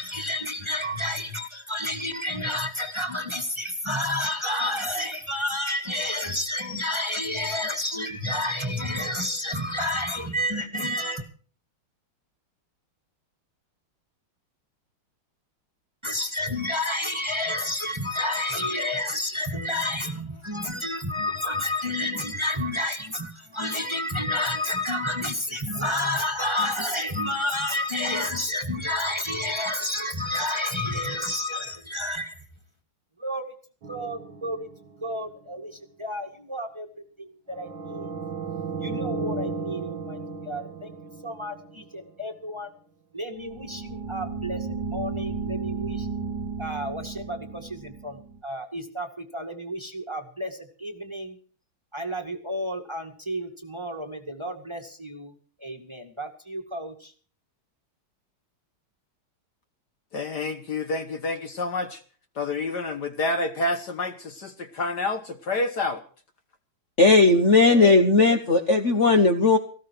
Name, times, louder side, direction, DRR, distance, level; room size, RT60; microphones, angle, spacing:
voice 1, 0.0-11.2 16.0-32.4 33.2-33.5 33.9-34.7 35.0-36.9 37.2-38.1 38.8-40.2 40.4-40.9 41.2-42.7 43.1-46.1 46.6-51.4 51.9-55.3 55.6-57.1, left 1 dB, 15° right, 5 dB, 1.9 m, -30 dB
sound 1, 33.8-35.3 37.5-42.0 43.4-48.4, right 4 dB, 65° right, 2.1 m, -34 dB
voice 2, 60.1-62.0 62.4-66.0, left 2 dB, 55° left, 7 dB, 1.7 m, -28 dB
voice 3, 67.0-69.6, left 3 dB, 40° left, 3 dB, 1.4 m, -17 dB
18.5 x 15.5 x 4.7 m, 0.41 s
omnidirectional pair, 2.4 m